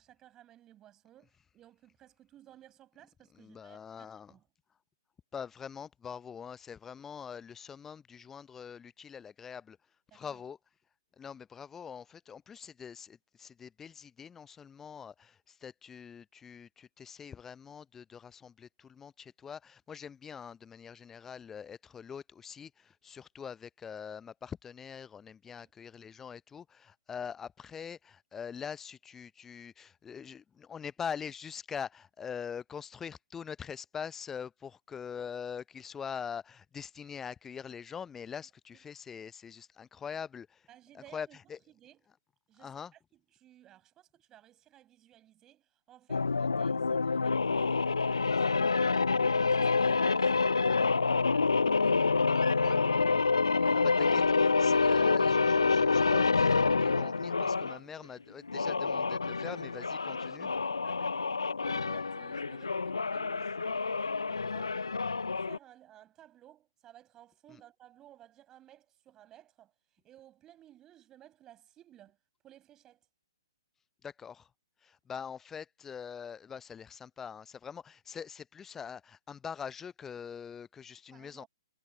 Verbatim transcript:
chacun ramène les boissons et on peut presque tous dormir sur place parce que j'ai pas Bah, vraiment. pas vraiment, bravo, hein, c'est vraiment euh, le summum du joindre euh, l'utile à l'agréable. Bravo. Non, mais bravo, en fait. En plus, c'est des, c'est c'est des belles idées. Non seulement euh, c'est- tu, tu, tu t'essayes vraiment de, de rassembler tout le monde chez toi. Moi, j'aime bien, hein, de manière générale, euh, être l'hôte aussi, surtout avec euh, ma partenaire. On aime bien accueillir les gens et tout. Euh, après, euh, là, si tu, tu, euh, je- on n'est pas allé jusqu'à euh, construire tout notre espace euh, pour que, euh, qu'il soit destiné à accueillir les gens, mais là, ce que tu fais, c'est, c'est juste incroyable. Ah, j'ai d'ailleurs Incroyable. une autre Et- idée. Je sais ah, pas si tu... Alors, je pense que tu vas réussir à visualiser. En fait, l'idée, c'est de récupérer des chaises qui sont aménagées pour que les gens puissent dormir. Et ah, bah t'inquiète, c'est, euh, je, je- je- je croyais qu'ils qu'ils vont venir parce que ma mère m'a d- ouais, déjà demandé de le faire, mais vas-y, continue. En fait, euh, je vais récupérer des couches que je vais pouvoir en faire un, un tableau. Ça va être un fond Hmm. d'un tableau, on va dire un mètre sur un mètre. Et au plein milieu, je vais mettre la cible pour les fléchettes. D'accord. Bah en fait, euh, bah, ça a l'air sympa, hein. C'est vraiment, c'est c'est plus un, un bar à jeu que, que juste une maison. Carrément.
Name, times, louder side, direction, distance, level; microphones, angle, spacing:
voice 1, 0.0-4.5 10.1-10.4 25.6-25.7 38.4-38.5 40.7-42.0 42.5-49.0 49.3-52.8 53.5-54.4 60.7-64.8 65.2-72.2 72.4-73.1 81.1-81.5, right 12 dB, 20° right, 6.3 m, -58 dB
voice 2, 3.4-4.3 5.3-9.8 10.1-10.6 11.2-40.7 40.9-41.6 42.6-42.9 52.6-52.8 53.7-60.5 74.0-74.5 74.8-81.4, left 7 dB, 10° left, 0.5 m, -43 dB
Choir Tape Chop, 46.1-57.8 58.4-65.6, left 4 dB, 80° left, 0.3 m, -27 dB
figure-of-eight pair, 125°, 3 cm